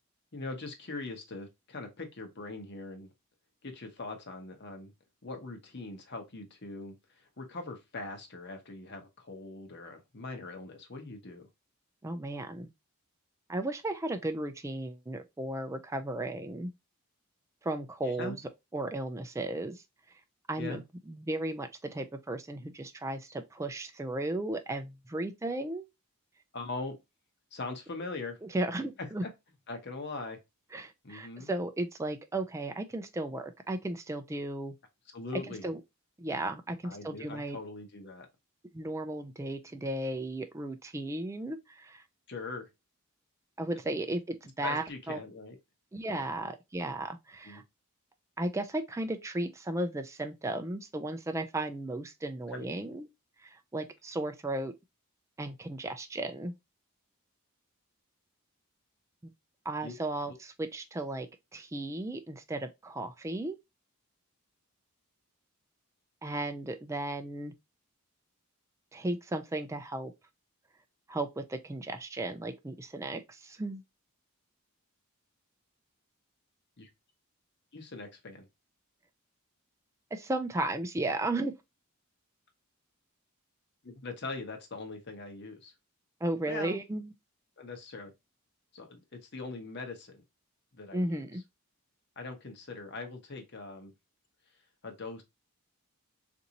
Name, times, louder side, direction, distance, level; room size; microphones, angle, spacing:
voice 1, 0.3-3.1 3.6-4.9 5.2-11.5 18.2-18.4 20.6-20.8 26.5-27.0 27.5-28.4 29.2-29.3 29.7-30.4 31.0-31.5 35.1-35.7 36.8-38.3 42.3-42.7 44.6-45.6 46.1-46.3 47.4-47.6 52.5-52.7 59.8-59.9 60.3-60.4 76.8-76.9 77.7-78.5 83.8-85.7 86.5-86.8 87.6-88.1 88.7-90.2 90.7-91.4 92.2-93.9 94.8-95.2, left 3 dB, 50° left, 0.9 m, -41 dB
voice 2, 12.0-12.7 13.5-16.7 17.6-18.4 18.7-19.8 20.5-25.9 28.5-29.3 30.7-34.7 35.6-35.8 36.2-37.6 38.7-42.0 43.6-45.2 45.9-47.6 48.4-53.1 53.4-54.7 55.4-56.5 59.2-59.3 59.7-61.3 61.5-63.6 66.2-67.5 68.9-70.1 71.1-73.8 80.1-81.5 86.2-87.1 90.9-91.4, right 1 dB, 15° right, 0.3 m, -35 dB
4.0 x 2.6 x 2.8 m
head